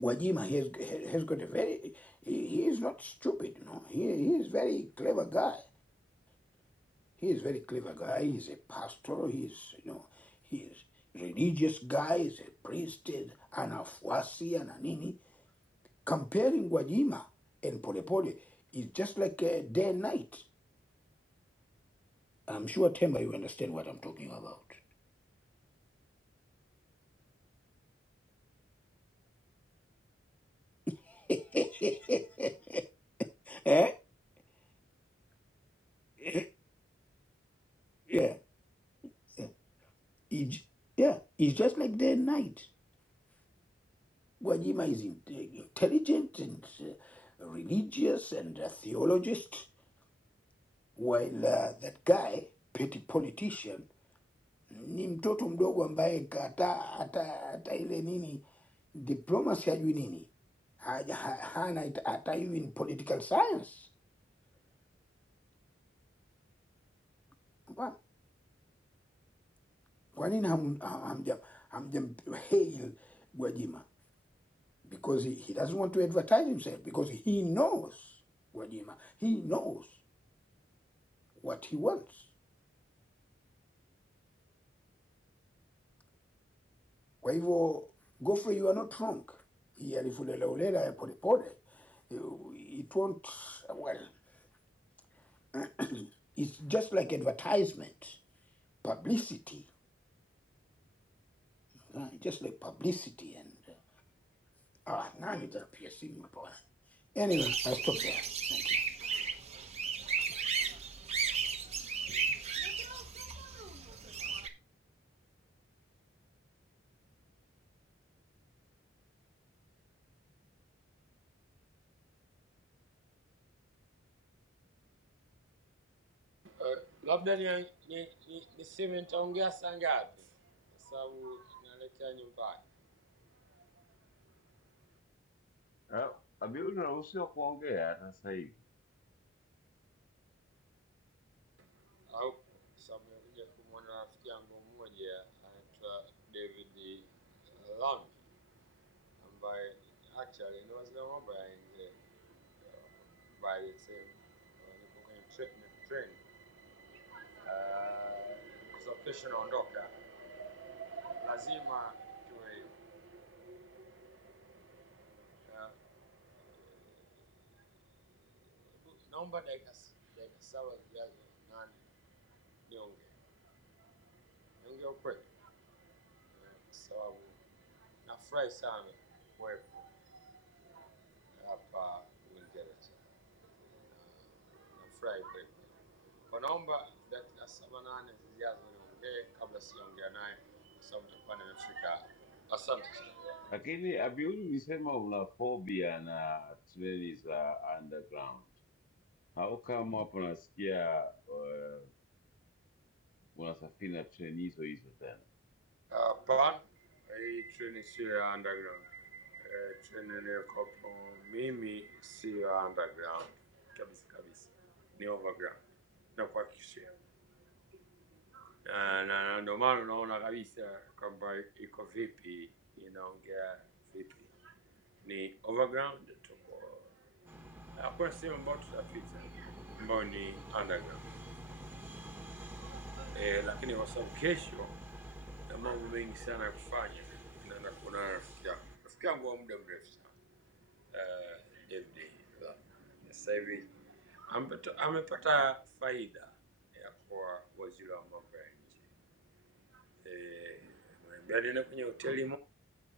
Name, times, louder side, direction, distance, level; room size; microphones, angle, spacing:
voice 1, 0.0-5.6 7.2-10.8 11.1-15.2 16.1-17.3 17.6-18.4 18.7-20.4 22.5-24.8 31.3-32.8 33.5-34.0 36.2-36.4 38.1-38.4 39.4-39.5 40.3-40.6 41.0-42.7 44.4-49.6 51.0-52.5 52.7-53.8 54.7-58.4 58.9-60.2 60.8-63.9 67.7-67.9 70.1-73.8 74.8-78.2 78.5-79.9 81.4-82.2 87.2-87.9 88.2-89.4 89.8-94.1 95.5-96.1 96.4-98.2 98.8-99.6 101.9-103.8 104.9-106.6 107.1-108.2 108.5-108.8, left 1 dB, 10° left, 0.9 m, -33 dB
sound 1, 107.3-114.5, right 6 dB, 35° right, 0.9 m, -35 dB
voice 2, 126.4-130.3 130.9-132.6 142.1-142.3 142.8-147.0 147.5-148.0 149.2-149.8 150.1-152.0 152.2-152.3 152.6-153.0 153.4-154.3 154.6-165.9 166.4-166.9 168.9-169.8 170.2-171.1 171.5-171.7 172.7-173.0 174.6-175.5 176.4-177.3 178.1-180.3 180.6-180.9 181.4-182.0 182.3-182.9 183.4-193.5 205.9-206.6 207.1-213.3 213.7-214.3 214.9-215.6 216.2-217.0 218.3-222.5 222.8-223.6 223.9-224.0 224.4-224.5 225.0-226.1 226.4-226.8 227.7-231.2 232.6-234.7 235.5-239.8 240.9-246.3 246.7-248.5 250.0-252.4, right 4 dB, 75° right, 1.1 m, -39 dB
voice 3, 135.9-138.5 193.5-198.4 199.4-201.9 203.4-205.2, left 3 dB, 45° left, 0.8 m, -38 dB
sound 2, 227.3-238.8, equal, 10° right, 1.1 m, -48 dB
15.0 x 5.2 x 3.1 m
head